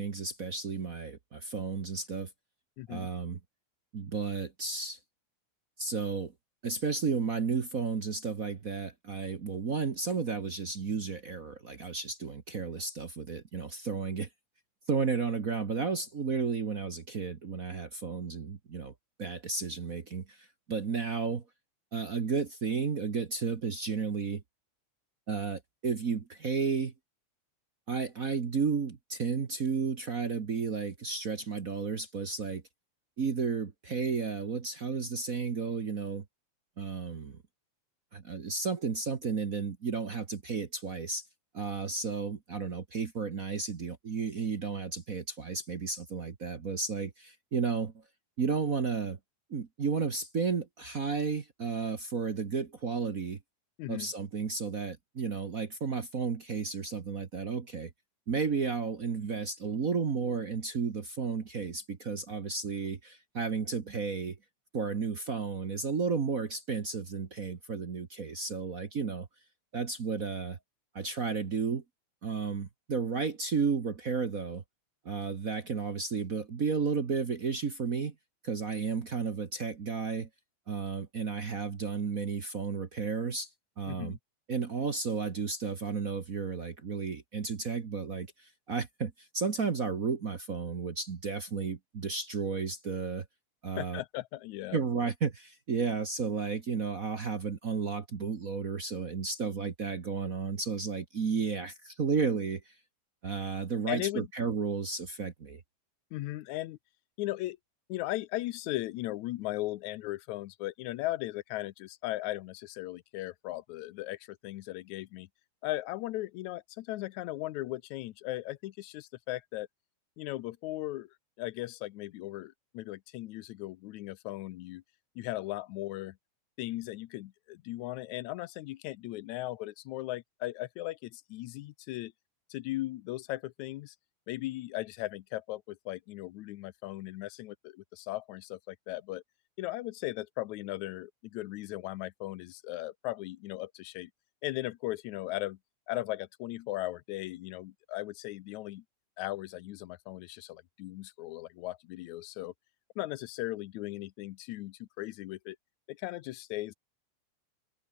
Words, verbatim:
things, especially my my phones and stuff. Mhm. Um, but so especially with my new phones and stuff like that, I well, one, some of that was just user error. Like I was just doing careless stuff with it, you know, throwing it, throwing it on the ground. But that was literally when I was a kid, when I had phones and, you know, bad decision making. But now, uh, a good thing, a good tip is generally uh if you pay I I do tend to try to be like stretch my dollars, but it's like either pay uh what's how does the saying go, you know, um I- I- it's something something and then you don't have to pay it twice. Uh so I don't know, pay for it nice. You don't you you don't have to pay it twice, maybe something like that. But it's like, you know, you don't want to you want to spend high uh for the good quality of Mhm. something so that, you know, like for my phone case or something like that. Okay, maybe I'll invest a little more into the phone case because obviously having to pay for a new phone is a little more expensive than paying for the new case. So like, you know, that's what uh I try to do. Um the right to repair though, uh that can obviously be, be a little bit of an issue for me because I am kind of a tech guy, um and I have done many phone repairs. Mhm. Um and also I do stuff, I don't know if you're like really into tech, but like I sometimes I root my phone, which definitely destroys the uh Yeah. right. Yeah, so, like, you know, I'll have an unlocked bootloader, so and stuff like that going on, so it's like, yeah, clearly, uh, the And right it to would repair rules affect me. Mhm, and, you know, it you know, I I used to, you know, root my old Android phones, but, you know, nowadays I kinda just I I don't necessarily care for all the the extra things that it gave me. I I wonder, you know, sometimes I kinda wonder what changed. I I think it's just the fact that, you know, before, I guess, like, maybe over maybe, like, ten years ago, rooting a phone, you you had a lot more things that you could, uh, do on it, and I'm not saying you can't do it now, but it's more like I I feel like it's easy to to do those type of things. Maybe I just haven't kept up with, like, you know, rooting my phone and messing with the with the software and stuff like that, but, you know, I would say that's probably another good reason why my phone is, uh, probably, you know, up to shape. And then, of course, you know, out of out of, like, a twenty-four-hour day, you know, I would say the only hours I use on my phone is just to, like, doom scroll or, like, watch videos, so I'm not necessarily doing anything too too crazy with it. It kinda just stays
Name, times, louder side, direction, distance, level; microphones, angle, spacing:
voice 1, 0.0-2.3 2.9-3.4 3.9-5.0 5.8-6.3 6.6-14.3 14.9-18.9 19.2-21.4 21.9-24.4 25.3-26.9 27.9-32.6 33.2-36.2 36.8-37.4 38.1-41.2 41.5-47.9 48.4-49.2 49.5-53.4 53.9-57.9 58.3-64.4 64.7-69.3 69.7-70.6 70.9-71.8 72.2-74.6 75.0-78.1 78.4-80.3 80.7-83.5 83.8-84.2 84.5-93.2 93.6-94.0 94.7-102.7 103.2-105.6, right 5 dB, 40° right, 1.2 m, -33 dB
voice 2, 2.8-3.1 53.8-54.1 83.9-84.2 93.8-94.8 103.9-104.3 106.1-106.8 107.2-107.6 107.9-115.3 115.6-119.7 120.2-121.1 121.4-124.8 125.2-126.2 126.6-132.1 132.5-134.0 134.3-139.2 139.6-144.1 144.4-145.6 145.9-148.8 149.2-152.5 153.0-155.6 155.9-156.7, left 16 dB, 80° left, 2.1 m, -37 dB
omnidirectional pair, 3.4 m